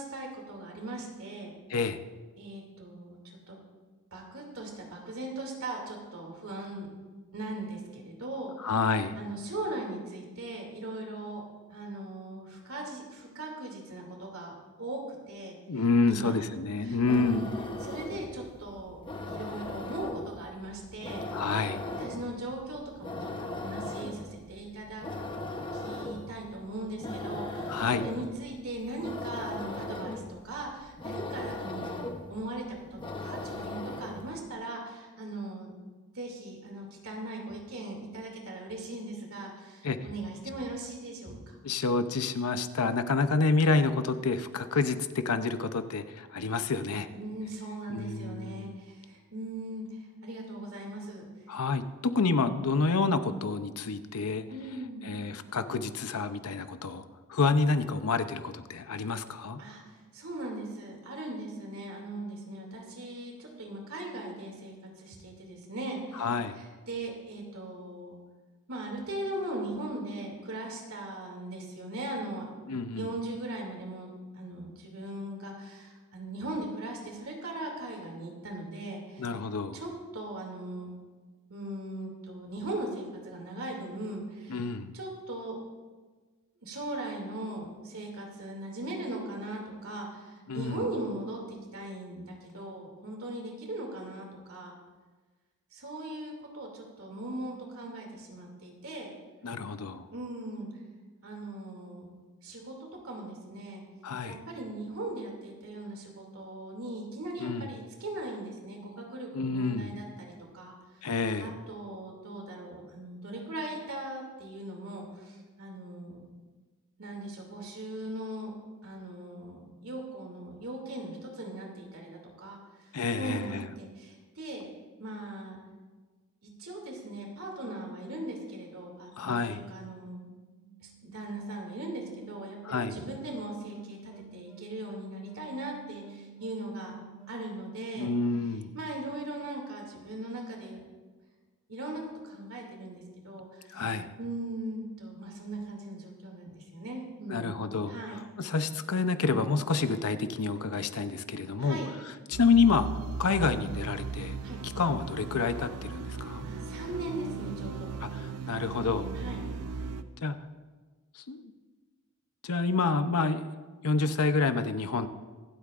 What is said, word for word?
したいことがありまして、ええ。えっと、ちょっとバクッとした漠然としたちょっと不安なんですけれど、はい。あの、将来についていろいろあの、不かじ不確実なことが多くて、うーん、そうですよ今ね。ううん、ん。それでちょっといろいろ思うことがありまして、はい。私の状況とかもちょっとお話しさせていただきたいと思うんですけど、はい。それについて何かあの、アドバイスとか、何かあの、思われたこととか、助言とかありましたら、あの、ぜひあの、忌憚ないご意見いただけたら嬉しいんですが、おえ、願いしてもよろしいでしょうか？承知しました。なかなかね、未来のことって不確実って感じることってありますよね。うん、そうなうんですよね。ん。うーん、ありがとうございます。はい。特に今どのようなことについて、うん。ええ、不確実さみたいなことを、不安に何か思われてることってありますか？あ、そうなんです。あるんですね。あのですね、私ちょっと今海外で生活していてですね。はい。で、えっと、まあ、ある程度もう日本で暮らしたんですよね。あの、うんうん。よんじゅうぐらいまでもう、あの、自分が、あの、日本で暮らして、それから海外に行ったので、なるほど。ちょっとあの、うーんと、日本の生活が長い分、うん。ちょっと将来の生活馴染めるのかなとか、う日本にん。も戻ってきたいんだけど、本当にできるのかなとか、そういうことをちょっと悶々と考えてしまっていて、なるほど。うーん、あの、仕事とかもですね、はい。やっぱり日本でやっていたような仕事にいきなりやっぱりうん。就けないんですね。語学力うんの問題うん。だったりとか、えあえ。と、どうだろう、あの、どれくらいいたっていうのも、あの、なんでしょう、募集の、あの、要項の要件の一つになっていたりだとか、ええそういうのもあって。ええええ。で、まあ、一応ですね、パートナーはいるんですけれど、パートナーはい。というか、あの、し旦那さんがいるんですけど、やっぱりはい。自分でも生計立てていけるようになりたいなっていうのがあるのうーで、ん。まあ、いろいろなんか自分の中でいろんなこと考えてるんですけど、はい。うーんと、ま、そんな感じの状況なんですよね。うなるん。ほど。はい。ま、差し支えなければ、もう少し具体的にお伺いしたいんですけれども、はい。ちなみに今、海外に出られて、はい。期間はどれくらい経ってるんですか？さんねんですね、ちょうど。あ、なるほど。はい。じゃあ、すじゃあ今、まあ、よんじゅっさいぐらいまで日本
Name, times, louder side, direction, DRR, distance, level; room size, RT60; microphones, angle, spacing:
voice 1, 0.0-1.5 2.4-3.6 4.1-6.9 7.3-8.7 9.2-11.4 11.7-15.0 15.3-15.6 16.1-16.4 16.8-17.5 17.8-19.0 19.3-21.3 22.0-25.1 25.7-32.0 32.3-35.7 36.1-41.6 47.1-51.3 54.5-55.1 59.6-59.8 60.1-66.3 66.5-68.2 68.7-72.4 72.9-74.1 74.3-79.4 79.7-80.9 81.5-84.7 84.9-85.5 86.6-94.7 95.7-99.1 100.1-100.7 101.2-102.1 102.4-102.7 103.0-103.8 104.2-110.7 111.4-116.2 117.0-118.5 118.8-122.6 123.2-124.7 125.0-125.6 126.4-130.2 130.8-136.9 137.3-138.1 138.7-140.8 141.7-143.7 144.2-147.6 147.9-148.2 151.6-151.9 154.4-154.6 156.4-157.9 159.1-159.4, right 1 dB, 70° right, 0 dB, 2.5 m, -39 dB
voice 2, 1.7-2.0 8.6-9.2 15.7-17.5 21.3-21.8 27.7-28.1 39.8-40.0 41.6-47.1 47.9-48.8 51.5-54.5 55.0-57.0 57.3-59.6 66.1-66.6 72.7-73.1 79.2-79.8 84.5-84.9 90.5-90.9 99.4-100.1 104.0-104.4 107.4-107.7 109.3-110.0 111.0-111.5 122.9-123.7 129.2-129.6 132.6-133.0 138.0-138.7 143.7-144.1 147.3-147.9 148.4-151.8 152.3-152.9 153.2-156.5 158.0-159.1 160.2-160.4 161.3-161.5 162.4-163.5 163.8-165.1, left 4 dB, 85° left, 11 dB, 0.7 m, -28 dB
sound 1, 16.9-34.4, left 2 dB, 20° left, 0.8 m, -39 dB
sound 2, 129.9-140.0, right 6 dB, 5° left, 2.6 m, -51 dB
sound 3, 152.3-160.0, right 5 dB, 90° right, 0.6 m, -37 dB
25.0 x 8.3 x 2.5 m, 1.3 s
head